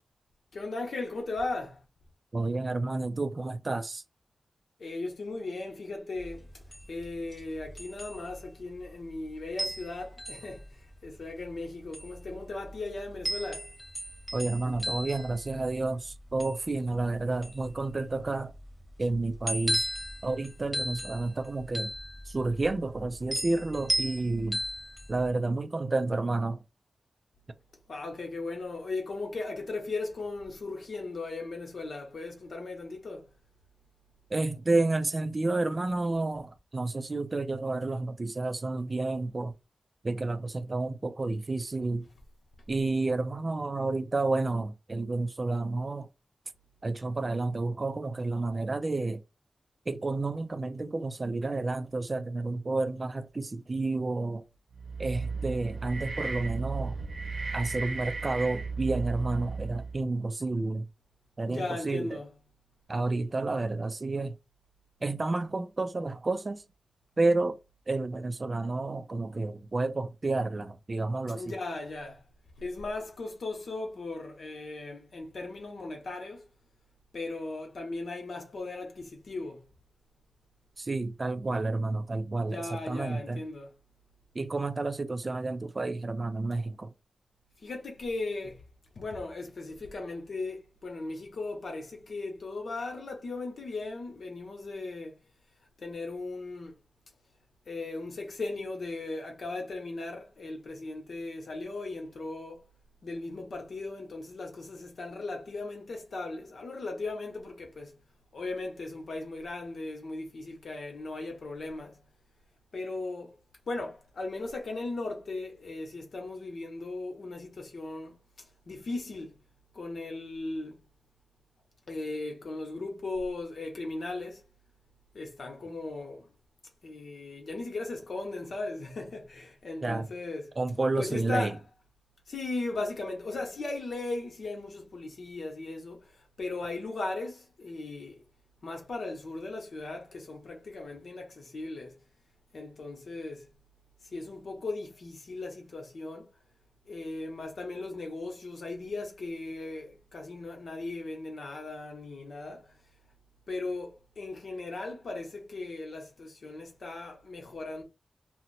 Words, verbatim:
¿Qué onda, Ángel? ¿Cómo te va? Muy bien, hermano, ¿y tú cómo estás? Eh, yo estoy muy bien, fíjate. Eh, aquí nada más, aquí en, en mi bella ciudad. Estoy acá en México. ¿Cómo, este, ¿Cómo te va a ti allá en Venezuela? Oye, hermano, todo bien, gracias a Dios, todo fino, la verdad, muy contento acá en mi país. Ahorita el venezolano está como que surgiendo, por así decirlo, y la verdad, muy contento, hermano. Ah, ok, qué bueno. Oye, ¿cómo que, ¿a qué te refieres con surgiendo allá en Venezuela? ¿Puedes contarme tantito? Este, en el sentido, hermano, no sé si ustedes ya ver las noticias hace un tiempo, de que la cosa está un poco difícil. Y, hermano, ahorita, bueno, el venezolano ha echado para adelante, ha buscado como que la manera de económicamente como salir adelante, o sea, tener un poder más adquisitivo, este, antes por lo menos hacer un mercado bien, hermano, era imposible, era Ya imposible. entiendo. Ahorita la verdad sí es, están más costosas las cosas, pero el venezolano como que puede costearlas, digámoslo así. Ya, ya. Es más costoso por, eh, en términos monetarios, pero también hay más poder adquisitivo. Sí, tal cual, hermano, tal cual, Ya, ya, exactamente. entiendo. ¿Y cómo está la situación allá en tu país, hermano, en México? Fíjate que, bueno, específicamente, bueno, en México parece que todo va relativamente bien. Venimos de tener un, eh, un sexenio de, acaba de terminar, el presidente salió y entró del mismo partido, entonces las cosas están relativamente estables. Hablo relativamente porque pues obviamente es un país muy grande, es muy difícil que no haya problemas. Pero bueno, al menos acá en el norte eh, sí estamos viviendo una situación difícil con el eh, con los grupos eh, criminales. Están como eh, ya ni siquiera se esconden, ¿sabes? Ya, Entonces, un pueblo pues sí sin ley. está. Sí, básicamente. O sea, sí hay ley, sí hay muchos policías y eso, pero hay lugares eh, más para el sur de la ciudad que son prácticamente inaccesibles. Entonces, sí es un poco difícil la situación. Eh, más también los negocios. Hay días que casi no- nadie vende nada ni nada. Pero en general parece que la situación está mejorando.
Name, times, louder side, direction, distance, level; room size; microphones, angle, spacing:
voice 1, 0.5-1.8 4.8-6.5 6.9-13.7 27.9-33.3 61.4-62.3 71.3-72.2 72.6-76.5 77.1-79.6 82.4-83.7 87.6-88.6 88.9-95.1 95.8-96.8 97.7-102.6 103.0-108.0 108.3-112.0 112.7-113.4 113.7-119.4 119.7-120.8 121.9-124.5 125.1-126.3 126.8-130.6 131.0-131.6 132.3-136.1 136.4-138.2 138.6-141.9 142.5-143.5 144.0-146.3 146.9-152.7 153.5-157.8, left 2 dB, 70° left, 0.9 m, -37 dB
voice 2, 2.3-4.0 14.3-18.5 19.0-19.9 20.2-21.9 22.3-24.6 25.1-26.6 34.3-39.5 40.0-42.1 42.7-46.1 46.8-49.2 49.9-54.4 55.0-57.0 57.5-60.9 61.4-62.2 62.9-64.3 65.0-66.6 67.2-67.6 67.9-71.6 80.8-83.4 84.3-86.9 129.8-130.1 130.6-131.6, right 2 dB, 40° right, 0.4 m, -30 dB
sound 1, 6.2-25.3, equal, 5° right, 1.0 m, -37 dB
sound 2, 54.7-60.0, right 4 dB, 55° right, 0.8 m, -35 dB
2.8 x 2.0 x 4.0 m
cardioid pair, 70°, 0 cm